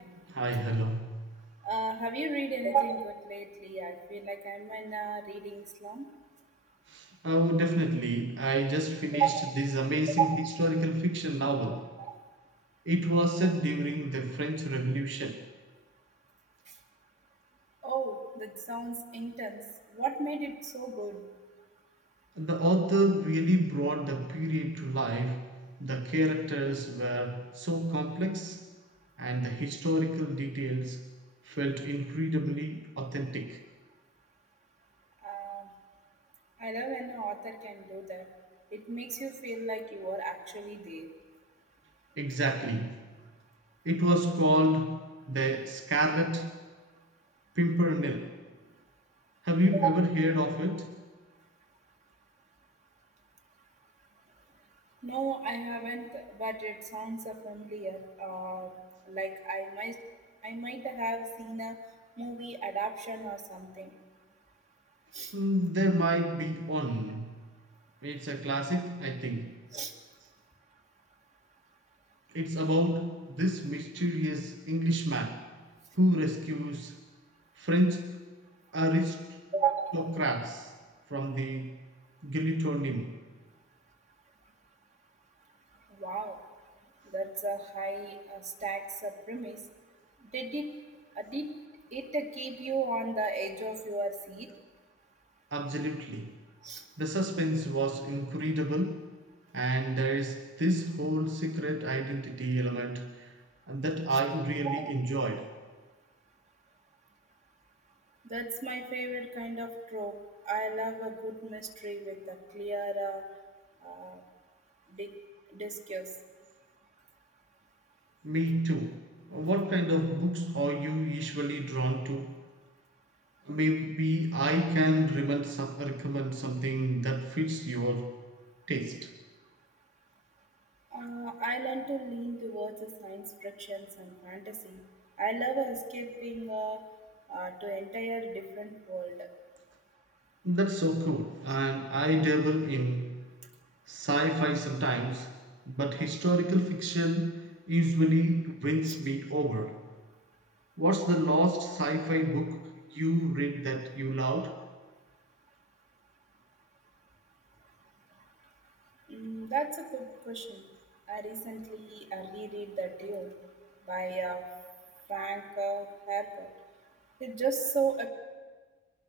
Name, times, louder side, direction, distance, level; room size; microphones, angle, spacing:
voice 1, 0.3-1.2 6.9-11.9 12.9-15.4 22.4-25.5 25.8-28.6 29.2-31.0 31.4-33.6 42.2-43.1 43.8-46.6 47.6-48.3 49.4-50.9 65.3-67.4 68.0-69.5 72.3-75.4 76.0-77.0 77.6-78.2 78.7-79.4 79.9-80.7 81.1-81.8 82.2-83.1 95.5-96.3 97.0-99.1 99.5-103.3 103.7-105.5 118.2-119.0 119.3-122.4 123.5-128.1 128.7-129.1 140.4-143.2 143.9-145.3 145.7-149.8 150.8-154.6, right 1 dB, 70° right, 1.2 m, -29 dB
voice 2, 1.6-6.1 9.1-9.5 10.2-10.5 12.0-12.1 17.8-19.6 19.9-21.2 35.2-35.7 36.6-38.3 38.7-41.1 49.7-50.0 55.0-58.7 59.1-59.9 60.4-61.8 62.2-63.9 65.1-65.3 69.7-69.9 79.5-80.0 86.0-86.4 87.1-89.6 90.3-90.7 91.2-91.5 91.9-94.5 96.6-96.8 104.6-104.9 108.3-110.1 110.5-113.2 113.8-114.2 114.9-115.1 115.5-116.1 130.9-132.7 133.0-134.8 135.2-136.8 137.3-139.3 141.5-141.6 148.8-149.0 159.1-160.6 161.1-163.3 163.9-164.4 165.1-166.5 167.2-168.1, right 4 dB, 40° right, 2.4 m, -35 dB
24.0 x 20.5 x 6.9 m
head